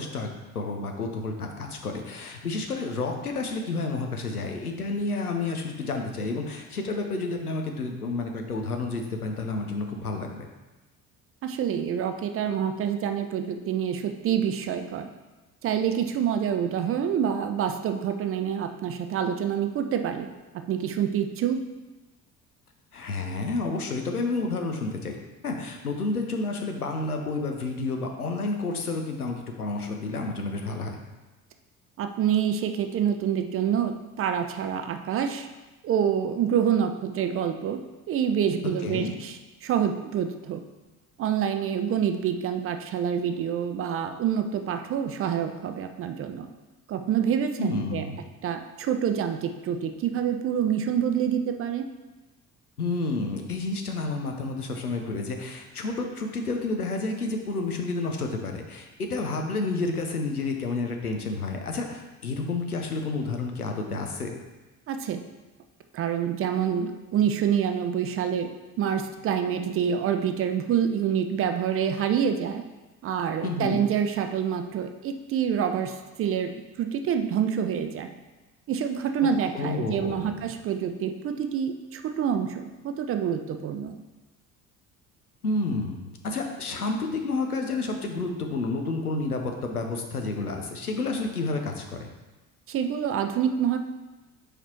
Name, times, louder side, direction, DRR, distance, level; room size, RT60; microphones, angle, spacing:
voice 1, 0.0-10.5 22.9-31.0 38.8-39.1 47.6-48.2 52.8-64.3 73.4-73.8 79.5-80.5 85.4-92.1, left 3 dB, 90° left, 3 dB, 0.6 m, -30 dB
voice 2, 11.4-15.1 15.6-20.3 20.5-21.6 32.0-35.5 35.8-37.8 38.1-39.3 39.6-40.6 41.2-46.5 46.9-48.0 48.4-51.8 64.9-65.2 65.9-68.5 68.8-72.6 73.0-76.5 76.8-78.1 78.7-84.0 92.7-93.8, right 8 dB, 30° right, 7 dB, 0.5 m, -27 dB
4.9 x 4.3 x 4.4 m, 1.1 s
figure-of-eight pair, 55°, 44 cm